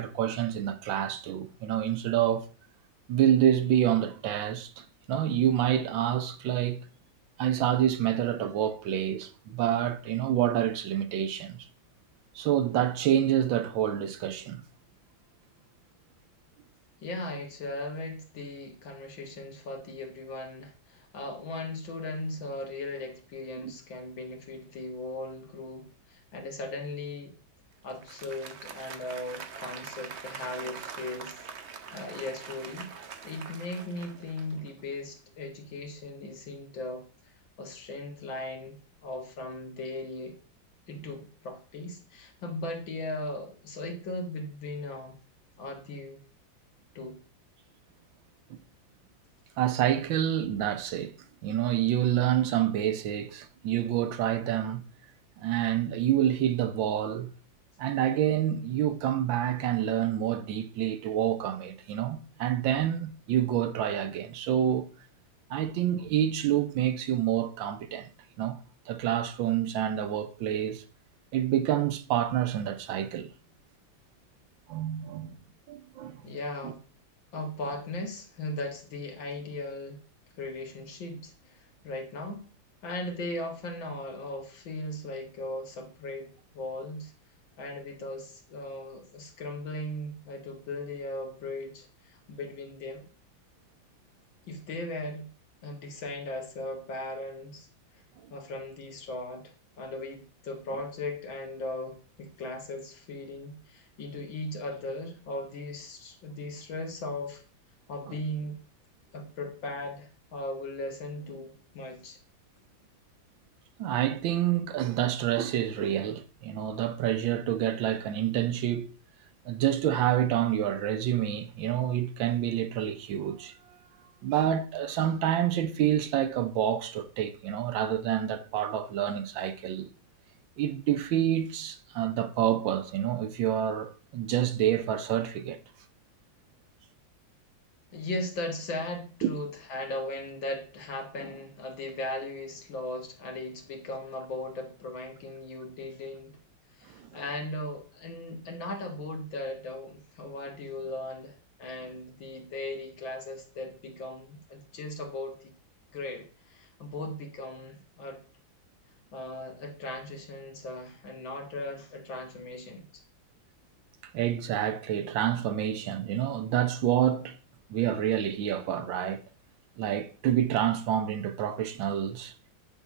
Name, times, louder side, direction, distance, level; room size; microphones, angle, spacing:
voice 1, 0.0-2.5 3.1-6.8 7.4-11.7 12.3-14.6 41.1-41.2 48.5-48.6 49.6-51.1 51.4-54.8 55.4-57.3 57.8-64.9 65.5-68.1 68.4-68.6 68.9-70.8 71.3-73.3 74.7-75.3 75.7-76.4 76.6-76.7 113.8-118.9 119.5-123.5 124.2-129.9 130.6-135.6 139.2-139.3 146.9-147.2 164.1-167.4 167.7-169.2 169.8-172.3, right 11 dB, 80° right, 1.5 m, -28 dB
voice 2, 17.0-27.3 27.8-31.3 31.7-32.9 33.2-40.3 40.9-45.2 45.6-46.2 47.0-47.2 76.2-76.8 77.3-80.0 80.4-82.5 82.8-87.1 87.6-93.0 94.5-95.3 95.6-97.7 98.3-107.4 107.9-108.6 109.1-112.2 137.9-146.4 146.8-155.5 155.9-158.2 159.1-163.0, left 2 dB, 80° left, 2.3 m, -38 dB
Applause, 27.9-34.9, right 6 dB, 55° right, 0.8 m, -43 dB
9.6 x 3.7 x 5.9 m
omnidirectional pair, 2.1 m